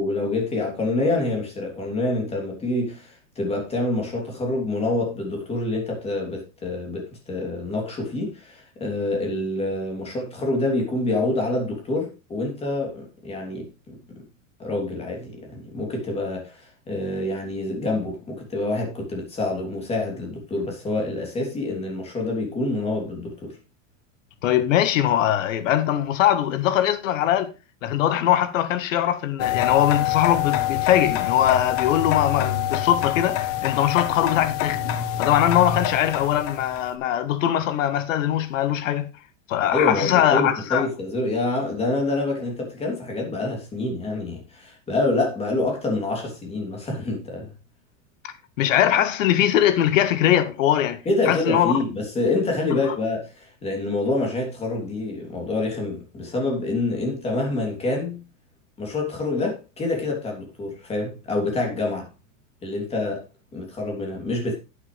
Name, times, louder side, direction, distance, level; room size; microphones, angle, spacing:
voice 1, 0.0-13.9 14.6-23.6 39.7-47.5 51.0-58.2 58.8-62.1 62.6-63.2 63.5-64.5, left 2 dB, 15° left, 3.2 m, -27 dB
voice 2, 24.4-27.5 27.8-34.8 35.2-39.1 39.5-40.9 48.2-51.0 51.2-51.8, left 11 dB, 75° left, 1.6 m, -21 dB
sound 1, 29.4-36.9, left 11 dB, 35° left, 1.2 m, -26 dB
11.5 x 8.6 x 3.4 m
supercardioid pair, 160°, 39 cm